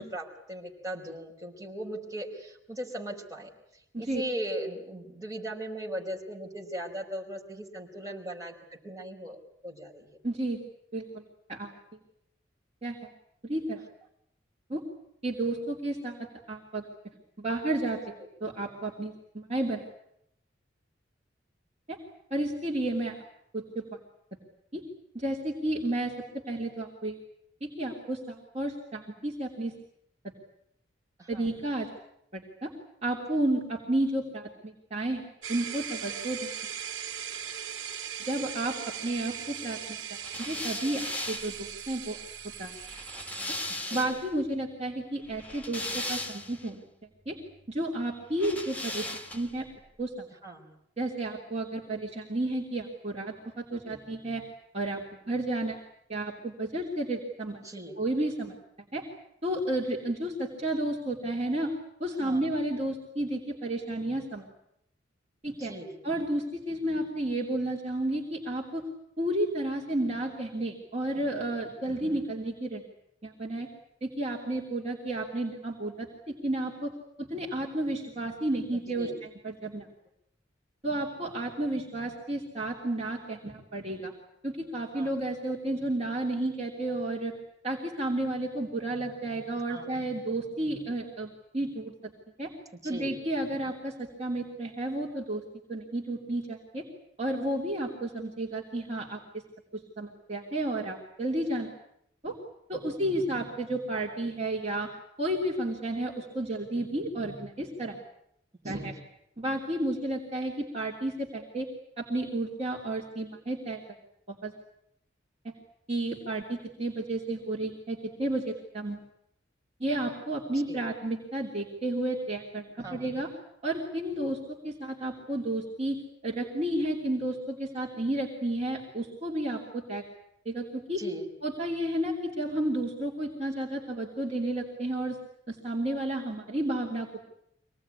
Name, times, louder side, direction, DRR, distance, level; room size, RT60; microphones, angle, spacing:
voice 1, 0.0-3.5 4.0-8.5 8.8-9.4 9.6-10.1 18.1-18.2 31.2-31.5 43.8-44.0 50.4-50.7 57.6-57.9 62.2-62.4 65.6-65.9 78.9-79.1 84.9-85.1 89.7-89.9 92.8-93.1 108.6-108.9 120.7-120.8 122.8-123.1 131.0-131.2, right 1 dB, 20° right, -2 dB, 4.9 m, -38 dB
voice 2, 10.2-10.6 10.9-11.2 11.5-11.7 12.8-13.0 13.4-13.8 14.7-14.8 15.2-16.9 17.4-18.1 18.4-19.8 21.9-22.0 22.3-23.2 23.5-23.8 24.7-24.8 25.1-27.2 27.6-29.7 31.3-31.9 32.3-32.7 33.0-36.5 38.2-42.2 42.6-42.7 43.9-46.8 47.2-47.4 47.7-49.6 50.0-50.3 51.0-54.4 54.7-55.0 55.3-55.8 56.1-57.6 58.0-58.5 58.9-59.0 59.4-61.7 62.0-64.5 65.4-65.7 66.0-68.8 69.2-72.8 73.2-73.7 74.0-76.9 77.2-79.9 80.8-84.1 84.4-87.3 87.6-92.1 92.4-92.5 92.8-95.4 95.7-96.9 97.2-99.4 99.7-101.7 102.2-102.4 102.7-104.9 105.2-108.0 108.6-108.9 109.4-111.7 112.0-113.8 114.3-114.5 115.4-115.5 115.9-119.0 119.8-123.3 123.6-126.0 126.2-130.0 130.4-131.0 131.4-135.2 135.5-137.3, right 1 dB, 35° right, -2 dB, 3.2 m, -32 dB
sound 1, 35.4-43.5, right 8 dB, 80° right, 2.2 m, -39 dB
sound 2, 40.2-44.3 45.3-46.7 48.3-49.6, left 1 dB, 10° left, 2.1 m, -37 dB
25.5 x 19.0 x 9.8 m, 0.76 s
head